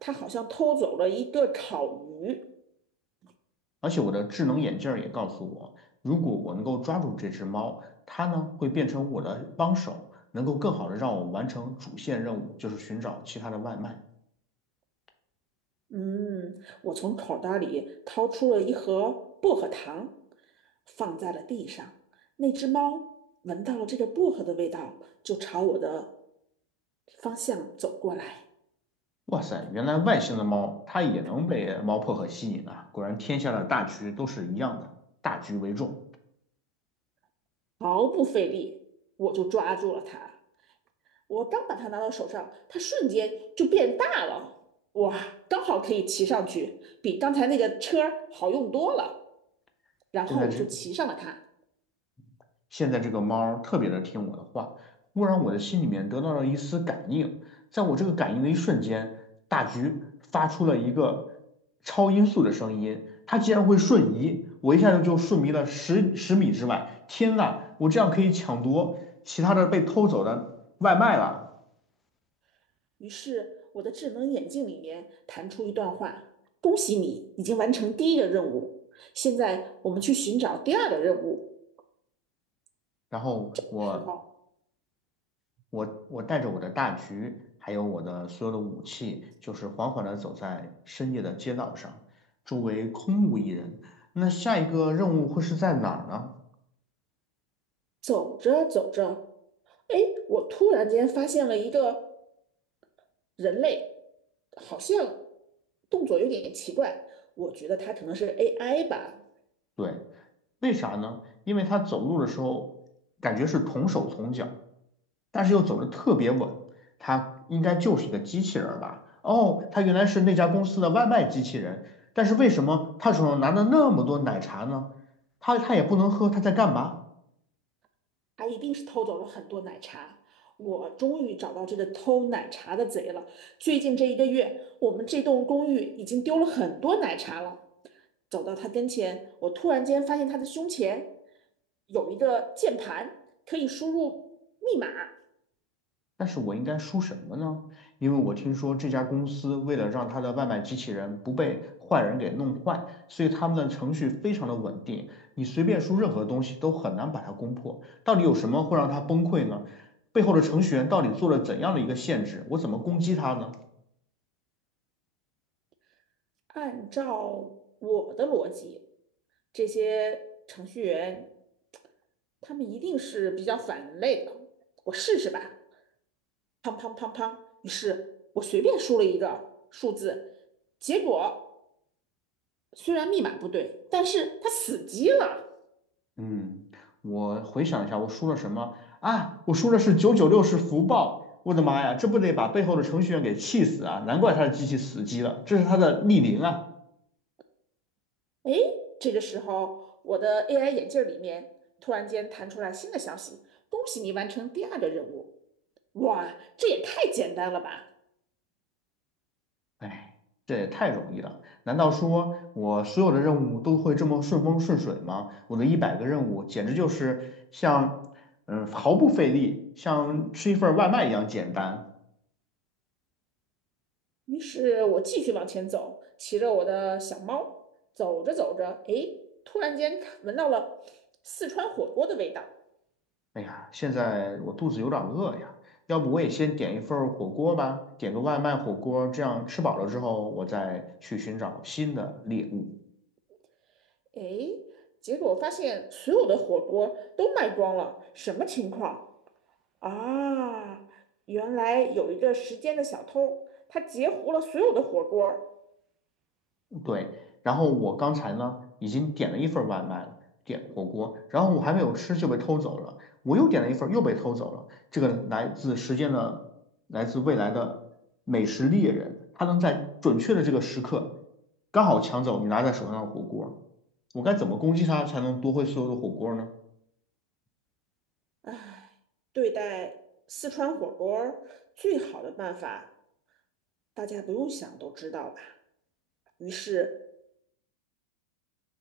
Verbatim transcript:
他好像偷走了一个烤鱼。而且我的智能眼镜也告诉我，如果我能够抓住这只猫，它呢会变成我的帮手，能够更好的让我完成主线任务，就是寻找其他的外卖。嗯，我从口袋里掏出了一盒薄荷糖，放在了地上。那只猫闻到了这个薄荷的味道，就朝我的方向走过来。哇塞，原来外星的猫它也能被猫薄荷吸引啊！果然天下的大局都是一样的，大局为重。毫不费力，我就抓住了它。我刚把它拿到手上，它瞬间就变大了。哇，刚好可以骑上去，比刚才那个车好用多了。然后我就骑上了它。现在这个猫特别的听我的话，忽然我的心里面得到了一丝感应。在我这个感应的一瞬间，大橘发出了一个超音速的声音，它竟然会瞬移，我一下子就瞬移了十十米之外。天哪，我这样可以抢夺其他的被偷走的外卖了。于是我的智能眼镜里面弹出一段话：恭喜你已经完成第一个任务，现在我们去寻找第二个任务。然后我我我带着我的大橘还有我的所有的武器，就是缓缓地走在深夜的街道上，周围空无一人。那下一个任务会是在哪儿呢？走着走着，哎，我突然间发现了一个人类，好像动作有点奇怪，我觉得他可能是 A I 吧。对，为啥呢？因为他走路的时候感觉是同手同脚，但是又走得特别稳，他应该就是一个机器人吧。哦，他原来是那家公司的外卖机器人，但是为什么他手上拿的那么多奶茶呢？他他也不能喝，他在干嘛？他一定是偷走了很多奶茶。我终于找到这个偷奶茶的贼了。最近这一个月，我们这栋公寓已经丢了很多奶茶了。走到他跟前，我突然间发现他的胸前有一个键盘，可以输入密码。但是我应该输什么呢？因为我听说这家公司为了让他的外卖机器人不被坏人给弄坏，所以他们的程序非常的稳定，你随便输任何东西都很难把它攻破。到底有什么会让它崩溃呢？背后的程序员到底做了怎样的一个限制？我怎么攻击它呢？按照我的逻辑，这些程序员他们一定是比较反人类的。我试试吧。砰砰砰砰！于是我随便输了一个数字，结果虽然密码不对，但是它死机了。嗯，我回想一下，我输了什么啊？我输的是九九六是福报。我的妈呀，这不得把背后的程序员给气死啊！难怪他的机器死机了，这是他的逆鳞啊！哎，这个时候我的 A I 眼镜里面突然间弹出来新的消息：恭喜你完成第二个任务。哇，这也太简单了吧！哎，这也太容易了。难道说我所有的任务都会这么顺风顺水吗？我的一百个任务简直就是像嗯毫不费力，像吃一份外卖一样简单。于是我继续往前走，骑着我的小猫，走着走着，哎，突然间闻到了四川火锅的味道。哎呀，现在我肚子有点饿呀。要不我也先点一份火锅吧，点个外卖火锅，这样吃饱了之后，我再去寻找新的猎物。哎，结果发现所有的火锅都卖光了，什么情况啊？原来有一个时间的小偷，他截胡了所有的火锅。对，然后我刚才呢已经点了一份外卖了，点火锅，然后我还没有吃就被偷走了。我又点了一份，又被偷走了。这个来自时间的、来自未来的美食猎人，他能在准确的这个时刻，刚好抢走你拿在手上的火锅。我该怎么攻击他才能夺回所有的火锅呢？唉，对待四川火锅最好的办法，大家不用想都知道吧。于是，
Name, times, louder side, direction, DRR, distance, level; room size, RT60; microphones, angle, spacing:
voice 1, 0.0-2.4 15.9-19.2 19.4-20.1 21.0-21.9 22.4-23.0 23.4-24.9 25.2-26.1 27.2-28.4 37.8-38.7 39.2-40.3 41.3-44.5 44.9-49.1 50.1-51.4 73.0-73.5 73.7-76.2 76.6-78.7 79.0-81.4 83.8-84.2 98.0-99.2 99.9-102.0 103.4-103.8 104.6-105.1 105.9-107.0 107.4-109.1 128.4-130.1 130.6-134.5 134.8-137.6 138.3-141.0 141.9-143.1 143.5-144.2 144.6-145.1 166.5-167.5 167.8-168.8 169.5-170.2 170.5-171.2 172.4-174.2 174.9-175.5 176.6-177.4 177.6-178.0 178.4-179.4 179.7-180.2 180.8-181.4 182.8-185.4 198.4-199.7 200.0-201.5 201.8-203.4 203.7-205.2 205.9-207.8 224.3-225.9 226.2-227.5 228.0-229.1 229.5-230.7 231.3-232.5 244.1-244.6 245.0-249.0 249.8-250.8 251.3-253.3 253.7-255.4 278.5-278.9 279.3-279.9 280.3-282.8 284.0-285.5 286.4-286.9, right 7 dB, 30° right, 9 dB, 0.4 m, -28 dB
voice 2, 3.8-5.6 6.0-7.7 8.1-10.0 10.3-13.9 29.3-34.9 35.2-35.9 50.3-50.7 52.7-54.7 55.2-57.3 57.7-59.1 59.5-59.9 60.3-61.2 61.9-63.0 63.3-64.4 64.6-66.8 67.1-67.5 67.8-68.9 69.3-70.4 70.8-71.4 83.1-83.5 83.7-84.0 85.7-87.3 87.6-89.2 89.5-91.9 92.5-93.8 94.1-96.3 109.8-109.9 110.6-111.2 111.5-112.6 113.2-114.5 115.3-116.5 117.0-117.2 117.5-119.0 119.2-121.8 122.2-124.8 125.4-126.9 146.2-147.6 148.0-152.8 153.1-155.0 155.4-157.7 158.1-159.6 160.1-163.5 186.2-186.6 187.0-188.7 189.0-191.1 191.4-196.6 209.8-210.0 210.5-211.3 211.7-212.3 212.6-217.3 217.5-217.9 218.5-221.8 233.4-235.5 235.9-242.6 256.7-257.0 257.4-258.5 258.8-260.1 260.5-262.9 263.2-264.6 264.9-266.4 266.9-267.7 268.3-271.1 271.7-273.5 274.1-276.5, left 3 dB, 15° left, 6 dB, 0.8 m, -26 dB
6.4 x 3.9 x 4.1 m, 0.73 s
figure-of-eight pair, 90°, 0 cm